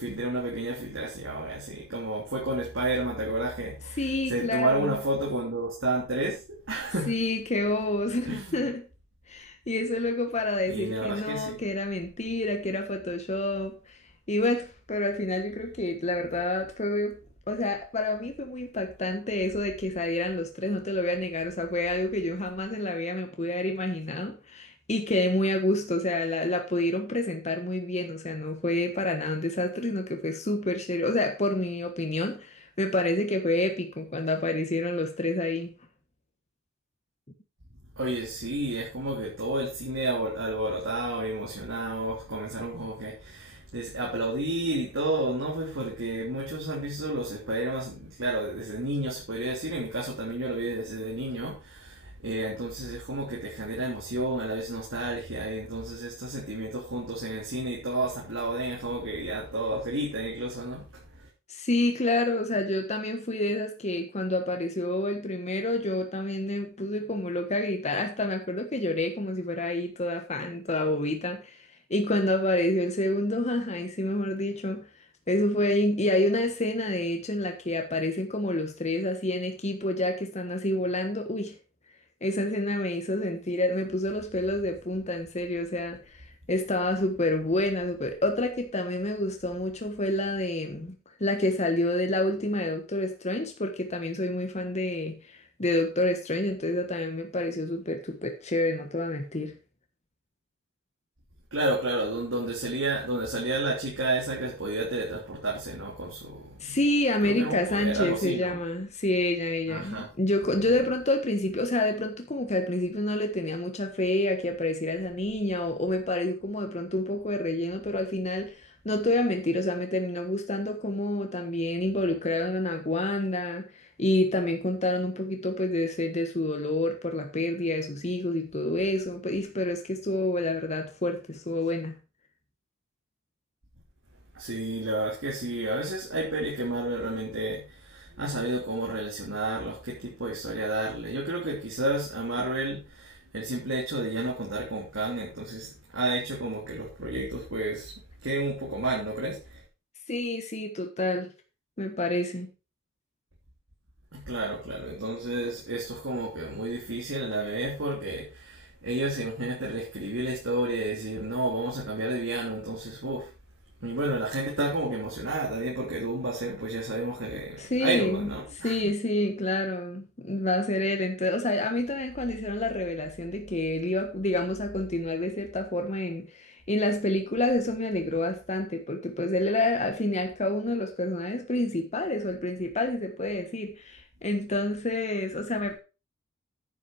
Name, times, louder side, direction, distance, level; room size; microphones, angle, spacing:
voice 1, 0.0-4.0 4.3-7.1 8.2-8.7 10.7-11.6 38.0-60.8 101.5-106.8 107.2-108.6 109.7-110.1 110.4-110.7 134.3-147.9 148.2-149.6 154.1-163.3 163.8-168.8, right 2 dB, 80° right, 3.5 m, -31 dB
voice 2, 4.0-5.0 7.1-8.8 9.3-14.0 14.3-17.2 17.5-35.7 61.5-74.9 75.3-81.6 82.2-90.9 91.2-99.6 106.6-132.0 150.1-151.3 151.8-152.5 167.6-168.3 168.6-185.8, left 1 dB, 35° left, 1.3 m, -28 dB
9.9 x 8.5 x 4.8 m
head